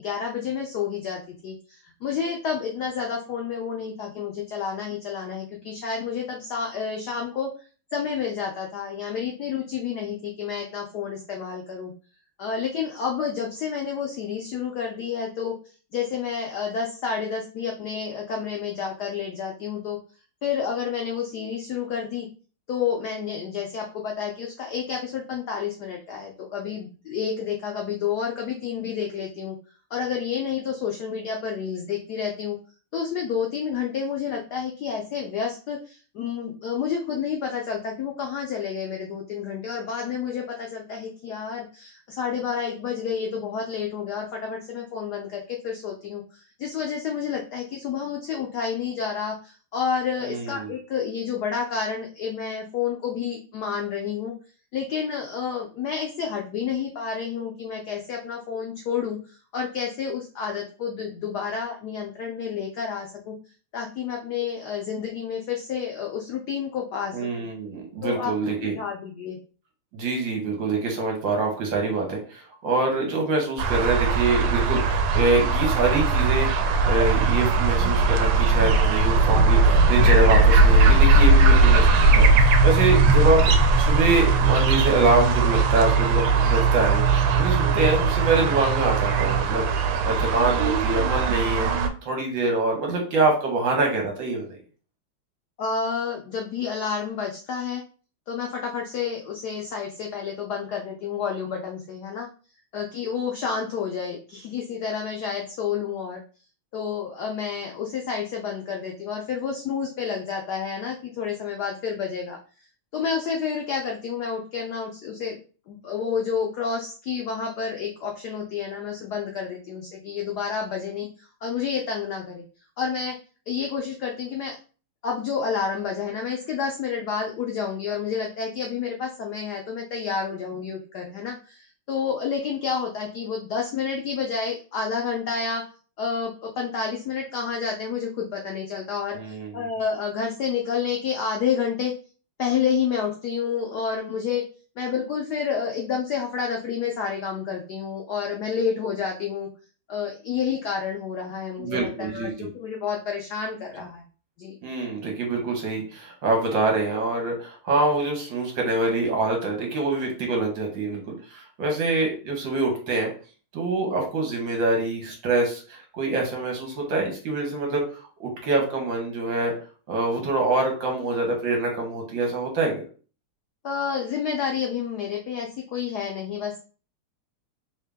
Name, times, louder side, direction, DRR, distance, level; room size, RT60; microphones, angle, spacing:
voice 1, 0.0-7.5 7.9-11.9 12.4-15.6 15.9-20.0 20.4-22.3 22.7-29.6 29.9-32.6 32.9-54.3 54.7-63.4 63.7-67.5 68.0-69.4 95.6-97.8 98.3-102.3 102.7-106.2 106.7-112.4 112.9-115.4 115.7-122.4 122.8-123.2 123.5-124.6 125.0-135.6 136.0-141.9 142.4-144.4 144.8-149.5 149.9-154.0 154.4-154.6 173.6-176.6, left 7 dB, 90° left, 1 dB, 0.8 m, -29 dB
voice 2, 50.2-50.7 67.1-68.8 69.9-83.5 83.8-89.6 90.0-91.7 92.0-94.5 139.1-139.6 151.6-152.5 154.6-163.1 163.5-169.5 169.9-172.8, right 2 dB, 65° right, 1 dB, 1.7 m, -25 dB
sound 1, 73.6-91.9, right 3 dB, 80° right, 1.5 m, -19 dB
3.6 x 2.8 x 3.4 m, 0.38 s
omnidirectional pair, 2.4 m